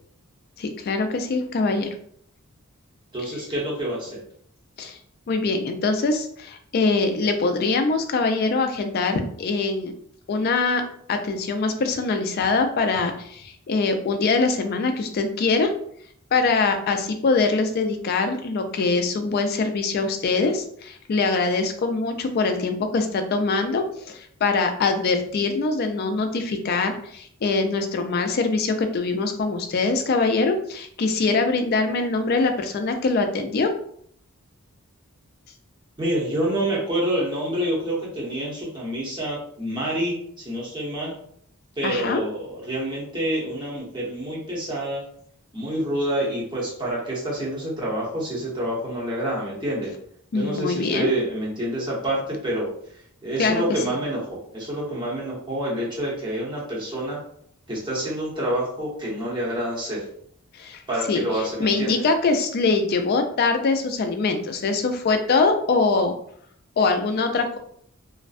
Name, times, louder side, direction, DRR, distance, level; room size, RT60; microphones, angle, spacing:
voice 1, 0.6-1.9 4.8-5.0 5.3-9.9 10.3-10.8 11.1-15.7 16.3-33.7 41.8-42.2 50.3-51.1 53.4-53.6 60.5-60.8 61.1-61.2 61.6-66.1 66.8-67.6, left 3 dB, 45° left, 6 dB, 0.3 m, -23 dB
voice 2, 3.1-4.2 36.0-41.1 41.8-45.0 45.5-49.9 50.3-52.7 53.2-57.2 57.7-60.0 60.9-62.0, right 1 dB, 20° right, -6 dB, 0.8 m, -27 dB
2.5 x 2.1 x 2.4 m, 0.65 s
head